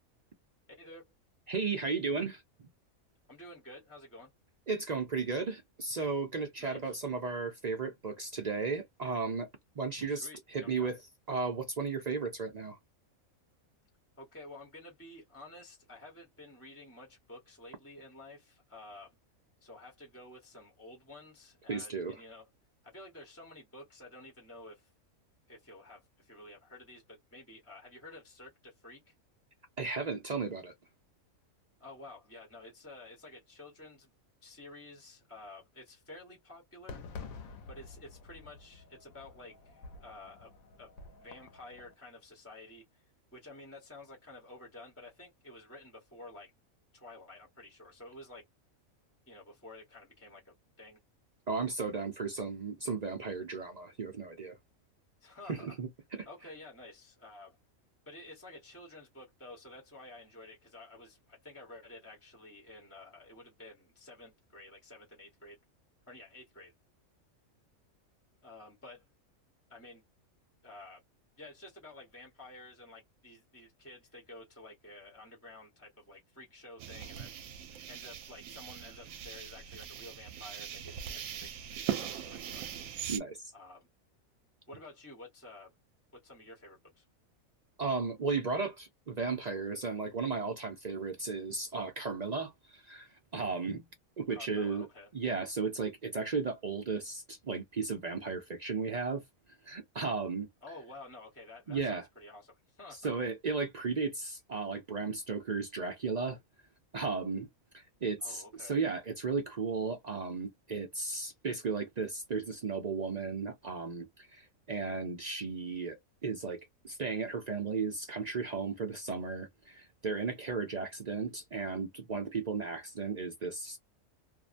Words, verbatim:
Hey there. Hey, how you doing? I'm doing good. How's it going? It's going pretty good. So, gonna chat about Nice. some of our favorite books today. Um, why don't you just Sweet. hit me Jump in. with uh, what's one of your favorites right now? Okay, well, I'm gonna be honest. I haven't been reading much books lately in life, uh, so I have to go with some old ones. Please And, do. and you know, I feel like there's so many books. I don't even know if if you'll have if you really have heard of these, but maybe. Uh, have you heard of Cirque de Freak? I haven't. Tell me about it. Oh wow, yeah, no, it's uh it's like a children's series. Uh, it's fairly popular, but it's it's pretty much it's about like uh, a, a vampire kind of society, which I mean that sounds like kind of overdone, but I think it was written before like Twilight. I'm pretty sure, so it was like you know before it kind of became like a thing. Oh, I'm so down for some some vampire drama. You have no idea. Okay, yeah, nice. Uh, but it, it's like a children's book though, so that's why I enjoyed it because I, I was I think I read it actually in uh, it would have been seventh grade, like seventh and eighth grade, or yeah, eighth grade. Um, but I mean, uh, yeah, it's just about like vampires and like these these kids. They go to like a underground type of like freak show thing, and then ends up like someone ends up there is actually like a real vampire, and they get like, beat them up. It's pretty fun. Nice. Um, what about you? What's uh what's some of your favorite books? Um, well, you brought up vampires, and like one of my all-time favorites is uh, Carmilla. Um, which Carmilla. is Okay. yeah, so it's like it's actually the oldest like piece of vampire fiction we have. Um, Oh wow, no, okay, that that yeah, sounds pretty awesome. So it, it like predates uh, like Bram Stoker's Dracula. Um, it's Oh, so okay. yeah, it's really cool. Um, it's basically like this. There's this noblewoman, um, and she is like staying at her family's country home for the summer. They're in a carriage accident, and one of the people in the accident is this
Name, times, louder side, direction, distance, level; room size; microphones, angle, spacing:
voice 1, 0.8-1.1 3.3-4.3 6.6-7.0 10.1-10.9 14.2-19.1 19.6-22.5 22.8-24.9 25.5-29.1 31.8-34.1 34.4-37.0 37.3-40.5 40.8-43.0 43.3-46.5 46.9-48.5 49.3-51.0 55.2-55.8 56.2-57.6 58.1-65.6 66.1-66.7 68.4-69.0 69.7-70.0 70.6-71.0 71.4-77.5 77.9-81.5 81.9-82.8 83.5-83.9 84.7-85.7 86.1-87.1 94.3-95.1 100.6-103.1 108.2-108.8, left 2 dB, 10° left, 0.9 m, -51 dB
voice 2, 1.5-2.4 4.7-9.5 9.8-11.0 11.3-12.8 21.7-22.2 29.8-30.7 51.5-54.6 55.5-56.3 83.1-83.5 87.8-93.8 94.2-94.9 95.1-99.2 99.6-100.5 101.7-102.1 103.0-106.4 106.9-107.5 107.7-116.6 116.8-123.8, right 4 dB, 55° right, 0.4 m, -35 dB
Fireworks, 36.9-41.9, left 4 dB, 80° left, 1.1 m, -49 dB
sound 1, 76.8-83.2, right 9 dB, 75° right, 1.0 m, -40 dB
2.6 x 2.1 x 2.5 m
omnidirectional pair, 1.4 m